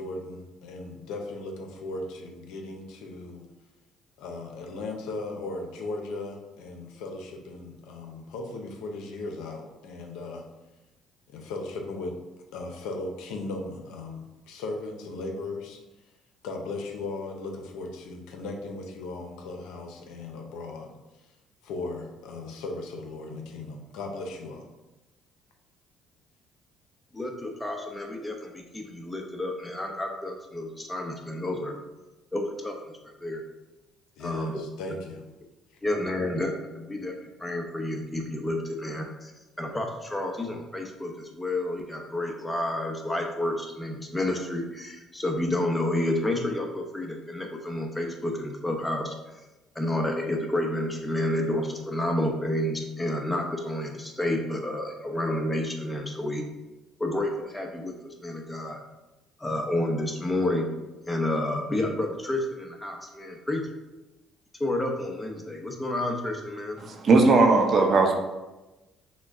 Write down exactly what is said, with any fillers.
And definitely looking forward to getting to uh, Atlanta or Georgia and fellowshipping, um, hopefully before this year's out, and, uh, and fellowshipping with uh, fellow kingdom um, servants and laborers. God bless you all, and looking forward to connecting with you all in Clubhouse and abroad for uh, the service of the Lord in the kingdom. God bless you all. Bless you, Apostle, man. We definitely be keeping you lifted up, man. I, I've got some of those assignments, man. Those are those are tough ones right there. Yes, um, thank you. Yeah, man. Definitely, we definitely praying for you and keeping you lifted, man. And Apostle Charles, he's on Facebook as well. He got great lives, LifeWorks, his name is Ministry. So if you don't know who he is, make sure y'all feel free to connect with him on Facebook and Clubhouse and all that. He has a great ministry, man. They're doing some phenomenal things, and not just only in the state, but uh, around the nation, man. So we. We're grateful to have you with us, man of God, uh, on this morning. And uh, we got Brother Tristan in the house, man. Preacher, you tore it up on Wednesday. What's going on, Tristan, man? What's going on, Clubhouse?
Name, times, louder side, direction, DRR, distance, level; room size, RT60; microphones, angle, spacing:
voice 1, 0.0-3.5 4.2-10.5 11.3-12.2 12.5-15.8 16.4-20.9 21.1-21.3 21.6-24.7 34.2-35.2, left 2 dB, 80° left, 2 dB, 0.7 m, -37 dB
voice 2, 27.1-31.8 32.3-33.4 34.2-34.5 35.8-37.1 37.4-39.3 39.6-49.5 49.7-56.4 57.0-58.8 59.4-60.6 61.0-63.6 64.6-66.8, left 1 dB, 15° left, 2 dB, 0.9 m, -30 dB
voice 3, 66.8-68.1, right 3 dB, 50° right, 3 dB, 0.8 m, -18 dB
6.0 x 2.2 x 3.6 m, 1.1 s
supercardioid pair, 90°, 0 cm